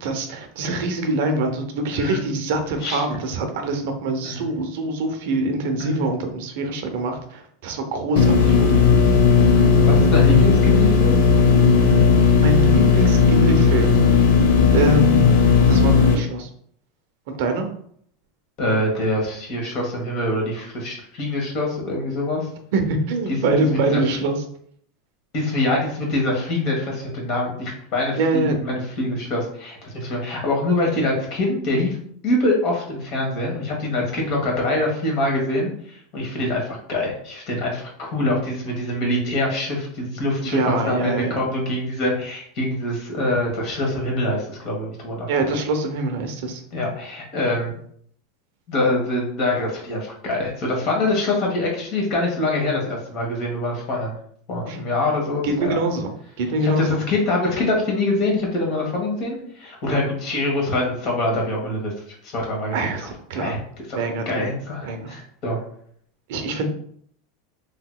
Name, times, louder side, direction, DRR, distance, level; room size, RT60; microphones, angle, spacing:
voice 1, 0.0-8.9 12.4-14.1 14.7-15.3 15.7-16.5 17.3-17.7 22.7-24.4 28.2-28.6 40.4-41.4 45.3-46.6 54.7-54.8 55.4-56.1 56.4-57.0 62.7-63.5 63.9-64.5 64.8-65.1 66.3-66.6, right 2 dB, 70° right, 6 dB, 0.6 m, -24 dB
sound 1, 8.2-16.2, left 5 dB, 75° left, 0.6 m, -15 dB
voice 2, 9.9-11.1 18.6-22.5 23.3-23.4 23.9-24.0 25.3-32.0 32.2-45.6 46.7-47.7 48.7-54.1 54.5-55.9 56.6-62.8 63.3-63.6 63.9-64.0 64.3-65.6, left 2 dB, 55° left, 0 dB, 1.3 m, -24 dB
3.4 x 2.8 x 2.2 m, 0.64 s
supercardioid pair, 110°, 0 cm